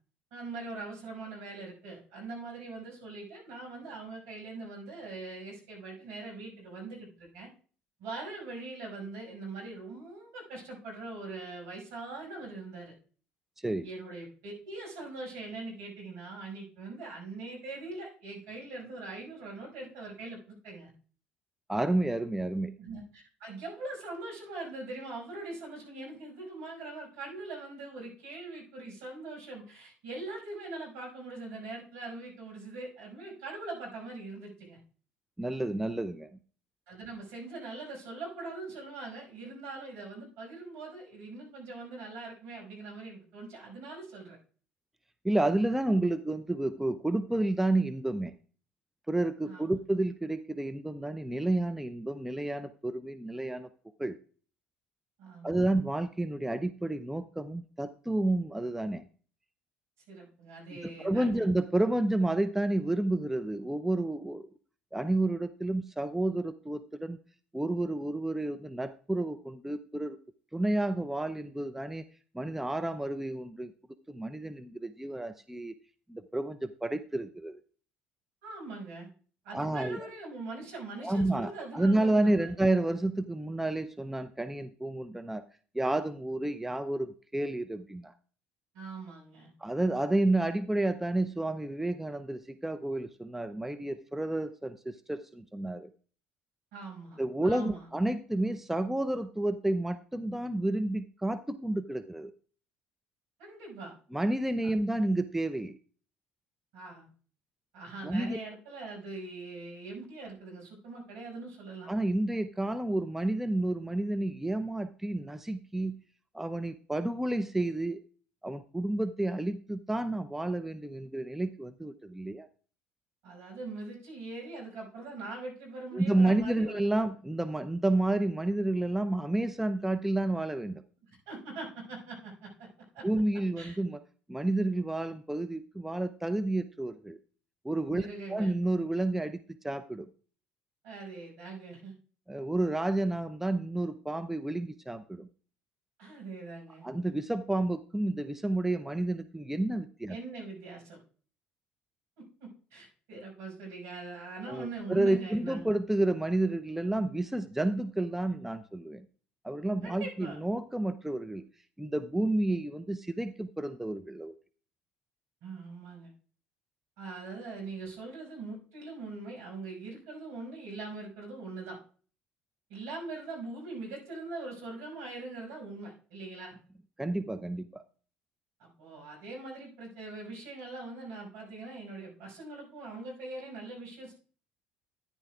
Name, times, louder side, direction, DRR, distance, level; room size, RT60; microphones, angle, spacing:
voice 1, 0.3-7.5 8.0-12.9 13.8-20.9 22.8-34.8 36.9-44.4 49.4-49.8 55.2-55.7 60.1-61.5 78.4-79.1 79.4-82.5 88.7-89.5 96.7-97.9 103.4-104.0 104.6-104.7 106.7-107.1 107.7-111.9 123.2-126.8 131.1-132.7 132.9-133.1 133.6-133.8 137.9-138.5 140.8-141.9 146.0-146.9 150.1-151.0 152.2-155.7 159.8-160.4 165.4-166.1 167.0-171.8 172.7-176.6 178.6-184.1, right 3 dB, 65° right, -1 dB, 5.8 m, -42 dB
voice 2, 21.7-22.7 35.4-36.3 45.2-48.3 49.1-53.7 54.0-54.2 55.4-59.1 60.7-64.5 64.9-67.2 67.5-70.2 70.5-72.0 72.3-73.7 74.1-75.7 76.1-77.6 79.5-80.1 81.0-85.4 85.7-88.1 89.6-95.9 97.2-102.3 104.1-105.8 108.0-108.4 111.9-116.0 116.3-118.0 118.4-122.5 125.9-130.8 133.0-134.0 134.3-137.2 137.6-140.1 142.3-145.3 146.8-150.2 154.5-159.1 159.4-161.4 161.8-164.3 177.0-177.8, right 2 dB, 5° right, 10 dB, 0.6 m, -30 dB
14.0 x 10.0 x 2.4 m, 0.42 s
hypercardioid pair, 60°, 5 cm